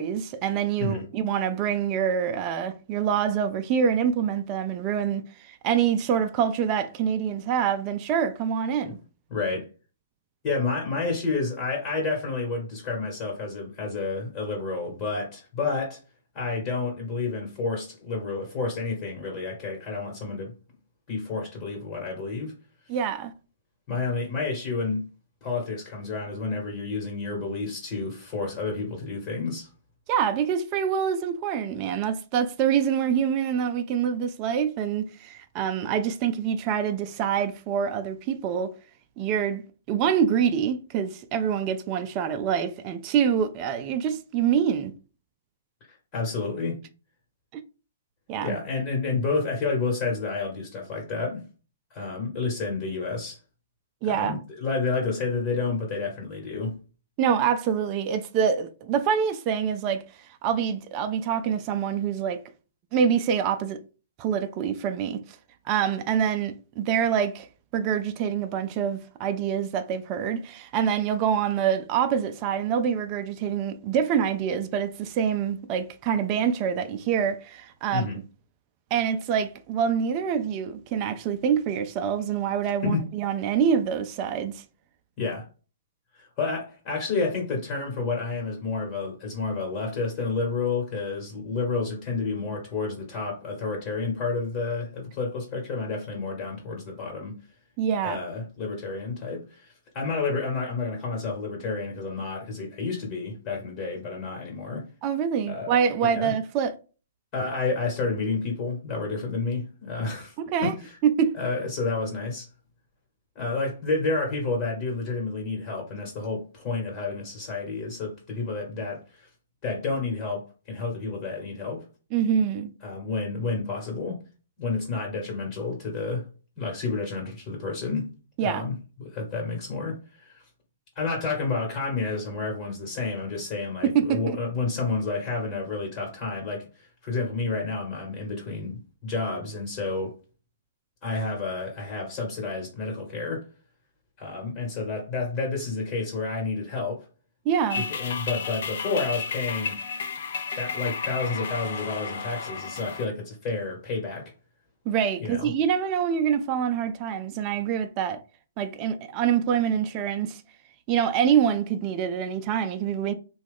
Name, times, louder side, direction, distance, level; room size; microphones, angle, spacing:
voice 1, 0.0-9.0 22.9-23.3 30.1-38.7 39.2-39.6 39.9-44.9 47.5-47.6 48.3-48.6 54.0-54.4 57.2-60.0 60.4-62.4 62.9-63.8 64.2-65.2 65.7-67.5 67.7-78.2 78.9-84.6 97.8-98.2 105.0-106.7 110.4-110.7 111.0-111.3 122.1-122.7 128.4-128.7 133.8-134.4 147.5-147.8 154.9-158.2 158.6-160.4 160.9-163.1, right 8 dB, 35° right, 0.4 m, -25 dB
voice 2, 9.3-9.7 10.4-16.0 16.3-20.5 21.1-22.5 23.9-25.0 25.4-29.7 46.1-46.8 48.4-51.4 51.9-53.4 54.0-56.7 77.9-78.2 82.8-83.0 85.2-85.5 86.1-97.3 98.0-104.9 105.5-105.8 106.1-106.3 107.3-110.3 110.6-110.9 111.3-112.5 113.3-119.3 119.6-121.8 122.8-124.2 124.6-126.3 126.6-128.1 128.4-130.4 130.9-140.1 141.0-143.4 144.2-147.1 148.0-149.8 150.5-154.3 155.2-155.5, left 3 dB, 35° left, 1.1 m, -30 dB
sound 1, 147.7-153.1, left 6 dB, 65° left, 0.5 m, -32 dB
2.9 x 2.3 x 3.5 m
hypercardioid pair, 135°, 0 cm